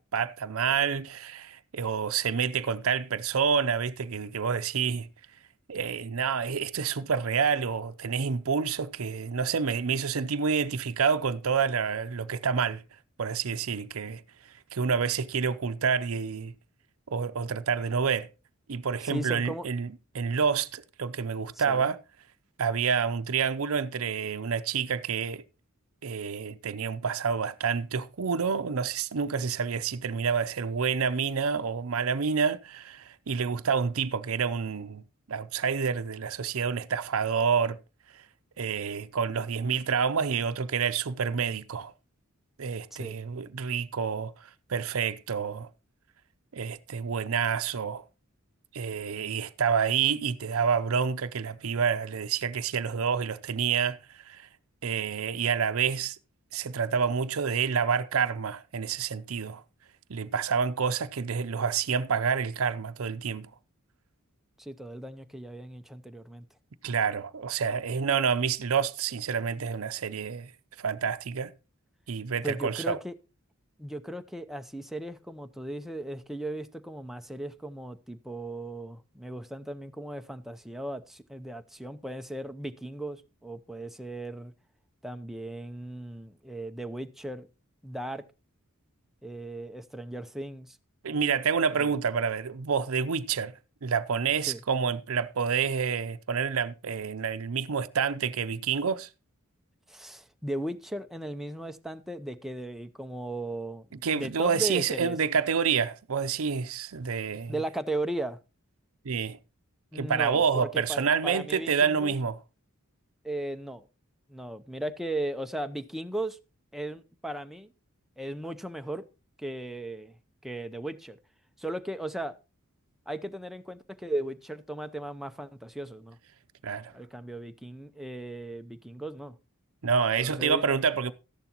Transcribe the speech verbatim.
pata mal eh, o se mete con tal persona, ¿viste? Que, que vos decís, eh, no, e- esto es súper real o tenés impulsos que, no sé, me, me hizo sentir muy identificado con todo lo que está mal, por así decir, que, que uno a veces quiere ocultar y, o, o tratar de no ver. Y por Sí, ejemplo, son en, como... en, en Lost, lo que me Sí, gustaba, había un triángulo entre una chica que eh, tenía un pasado bastante oscuro, no sé, nunca se sabía si terminaba de ser buena mina o mala mina, y le gustaba un tipo que era un outsider de la sociedad, un estafador, eh, con los diez mil traumas, y otro que era el supermédico, sí. este, rico, perfecto, este, buenazo. Eh, y estaba ahí y te daba bronca que la piba le decía que sí a los dos y los tenía, eh, y a la vez se trataba mucho de lavar karma en ese sentido. Le pasaban cosas que les- los hacían pagar el karma todo el tiempo. Sí, todo el daño que ya habían hecho anteriormente. Claro, o sea, es, no, no, Miss Lost sinceramente es una serie fantástica y Better Pues Call yo creo Saul. que, yo creo que así series como tú dices, es que yo he visto como más series como tipo, me gustan también como de fantasía o acci- de acción, puede ser Vikingos o puede ser también eh, The Witcher, Dark, eh, Stranger Things. Mira, te hago una eh, pregunta para ver. Vos, The Witcher, ¿la ponés sí, como en- la podés eh, poner en, la- en el mismo estante que Vikingos? The Witcher en el mismo estante de que de, como Que de vos top de decís eh, de series, categoría, vos decís de, de la categoría. de- que para No, vos porque para, para mí personalmente te dan lo Vikingos, mismo. eh, no, no, mira que, o sea, Vikingos es, para mí es mucho mejor que, que The Witcher. Solo que, o sea, hay que tener en cuenta que The Witcher toma temas más fantasiosos, ¿no? Claro. Al cambio, Viking, eh, Vikingos no. No, eso te iba a Entonces, preguntar porque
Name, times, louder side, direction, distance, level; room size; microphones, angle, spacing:
voice 1, 0.0-5.1 5.7-12.8 13.2-14.2 14.7-16.5 17.1-18.3 18.7-22.0 22.6-25.4 26.0-35.0 35.3-37.8 38.1-38.2 38.6-41.9 42.6-45.7 46.5-48.0 48.7-54.5 54.8-56.2 56.5-59.6 60.1-63.5 66.8-70.5 70.8-71.5 72.1-73.0 91.0-93.5 93.8-99.1 104.0-107.5 109.0-109.4 109.9-112.4 126.6-126.9 129.8-131.1, right 6 dB, 70° right, 0.6 m, -28 dB
voice 2, 19.0-19.7 21.5-21.9 42.9-43.2 64.6-66.5 72.4-73.1 73.8-84.5 85.0-87.5 87.8-88.2 89.2-90.8 91.7-91.9 94.4-94.6 99.9-105.2 107.5-108.4 109.9-112.1 113.2-113.8 114.3-116.4 116.7-117.7 118.2-119.1 119.4-120.1 120.4-121.2 121.6-122.4 123.1-126.2 126.9-129.4 130.2-130.7, right 1 dB, ahead, 0.6 m, -37 dB
13.0 x 11.0 x 2.9 m
head